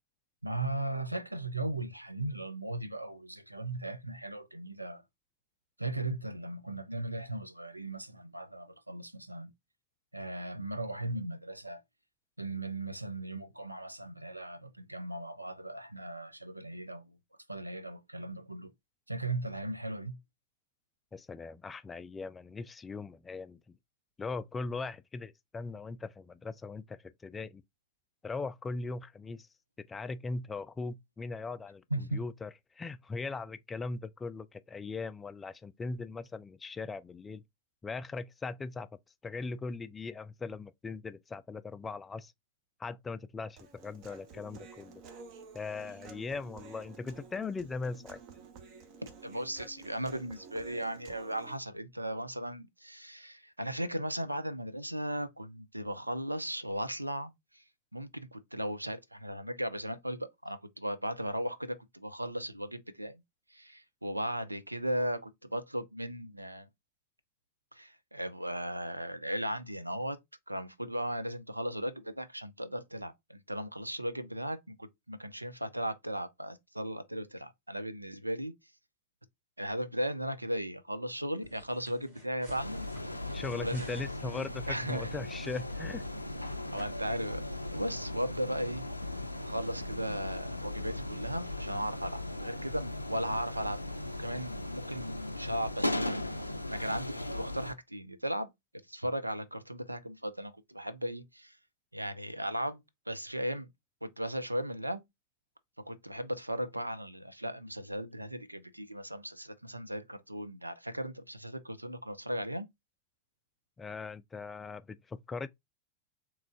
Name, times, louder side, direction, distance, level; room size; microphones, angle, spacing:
voice 1, 0.4-5.0 5.8-9.5 10.1-11.8 12.4-17.1 17.5-18.7 19.1-20.2 31.9-32.3 49.0-57.6 57.9-63.2 63.5-66.7 67.7-70.2 70.5-78.5 79.6-82.9 83.6-83.9 84.7-85.1 86.7-87.4 87.7-88.8 89.4-93.8 94.2-98.5 98.9-101.6 101.9-102.8 103.1-103.7 104.0-105.0 105.9-112.7, right 1 dB, 85° right, 0.4 m, -37 dB
voice 2, 21.1-23.6 24.2-27.6 28.2-29.5 29.8-37.4 37.8-38.9 39.2-42.3 42.8-45.0 45.5-48.2 83.3-86.0 113.8-115.5, left 4 dB, 15° left, 0.3 m, -39 dB
Human voice, 43.6-51.6, right 5 dB, 40° right, 0.8 m, -51 dB
sound 1, 81.4-86.4 86.7-86.9, right 1 dB, 65° right, 2.7 m, -54 dB
sound 2, 82.5-97.7, left 1 dB, 85° left, 0.4 m, -38 dB
3.6 x 3.1 x 3.5 m
figure-of-eight pair, 90°, 0 cm